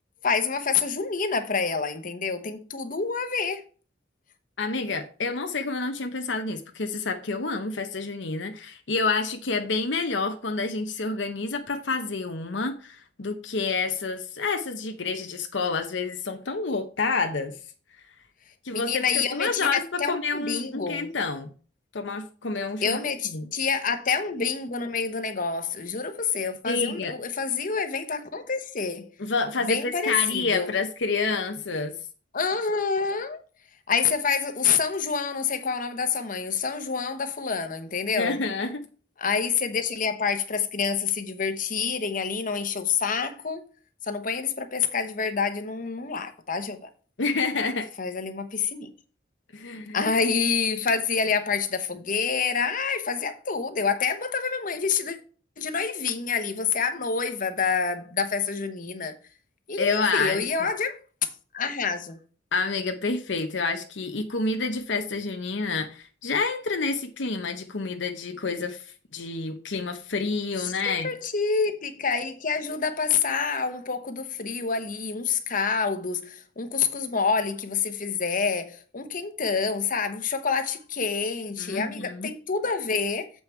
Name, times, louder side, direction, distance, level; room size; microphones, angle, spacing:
voice 1, 0.2-3.6 18.7-21.1 22.8-29.1 29.6-30.7 32.3-33.4 33.9-38.4 39.2-43.6 44.0-46.9 48.0-48.9 49.9-55.2 55.6-59.1 59.7-61.0 61.5-62.2 70.6-83.3, left 5 dB, 45° left, 1.1 m, -27 dB
voice 2, 4.6-17.6 18.6-21.5 21.9-23.0 23.3-23.5 26.7-27.1 29.2-31.9 38.2-38.8 47.2-47.9 49.5-50.1 59.8-60.7 62.5-68.8 69.1-71.1 81.6-82.3, left 4 dB, 80° left, 0.9 m, -28 dB
7.7 x 5.5 x 4.5 m
head